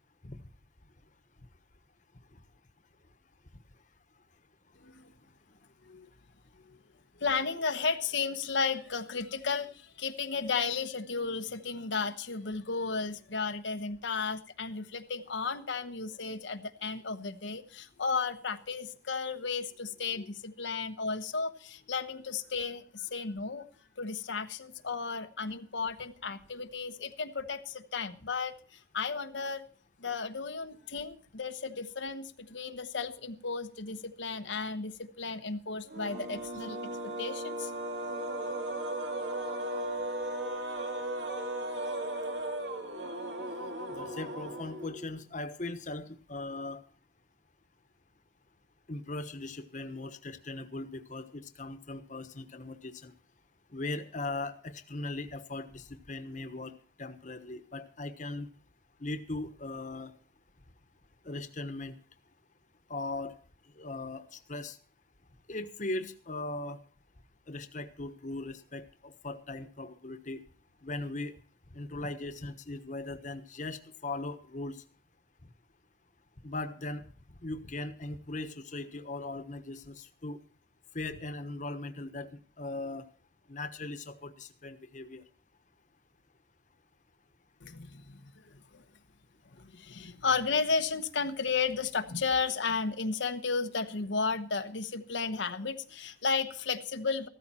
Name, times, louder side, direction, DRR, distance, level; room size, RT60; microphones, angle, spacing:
voice 1, 7.2-23.6 24.0-29.6 30.0-36.8 37.0-37.7 87.6-88.8 89.6-97.3, left 4 dB, 85° left, 8 dB, 1.1 m, -34 dB
sound 1, 35.9-45.2, right 1 dB, 80° right, 2.5 m, -36 dB
voice 2, 43.9-46.8 48.9-53.1 53.7-58.5 59.0-60.1 61.2-62.0 62.9-63.4 63.8-64.8 65.5-66.8 67.5-70.4 70.8-71.3 71.7-74.8 76.4-77.0 77.4-80.4 80.9-83.1 83.5-85.2, left 2 dB, 45° left, 9 dB, 1.2 m, -39 dB
15.0 x 13.5 x 4.4 m, 0.44 s
head